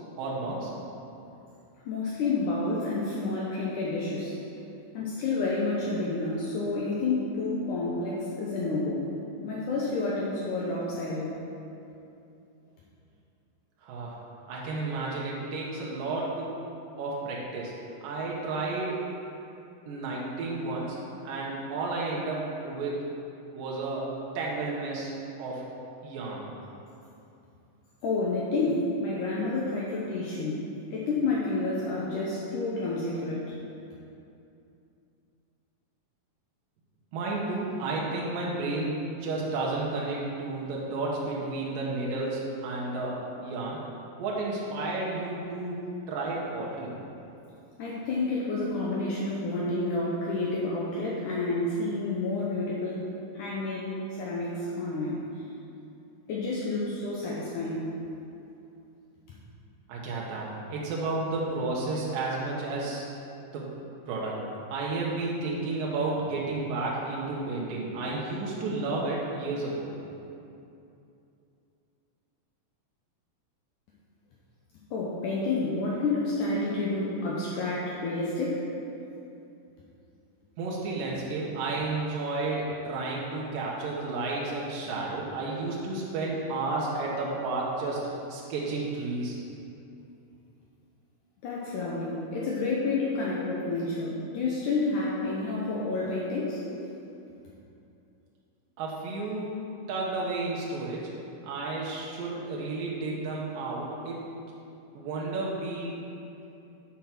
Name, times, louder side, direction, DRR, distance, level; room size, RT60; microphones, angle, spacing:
voice 1, 0.2-0.7 13.8-14.2 14.5-16.5 17.0-17.7 18.0-19.0 19.9-21.0 21.2-23.1 23.5-25.6 26.0-26.4 37.1-43.8 44.2-45.8 46.1-47.0 59.9-63.1 63.5-63.7 64.1-64.4 64.7-69.9 80.6-89.4 98.8-99.5 99.9-101.1 101.5-104.2 104.9-106.0, right 3 dB, 80° right, -4 dB, 2.7 m, -32 dB
voice 2, 1.9-4.4 4.9-9.1 9.4-11.4 28.0-30.6 30.9-33.5 47.8-53.0 53.3-55.5 56.3-57.9 59.3-59.4 74.9-78.6 91.4-96.6, left 3 dB, 70° left, -5 dB, 2.2 m, -29 dB
9.1 x 4.5 x 5.8 m, 2.7 s
omnidirectional pair, 4.0 m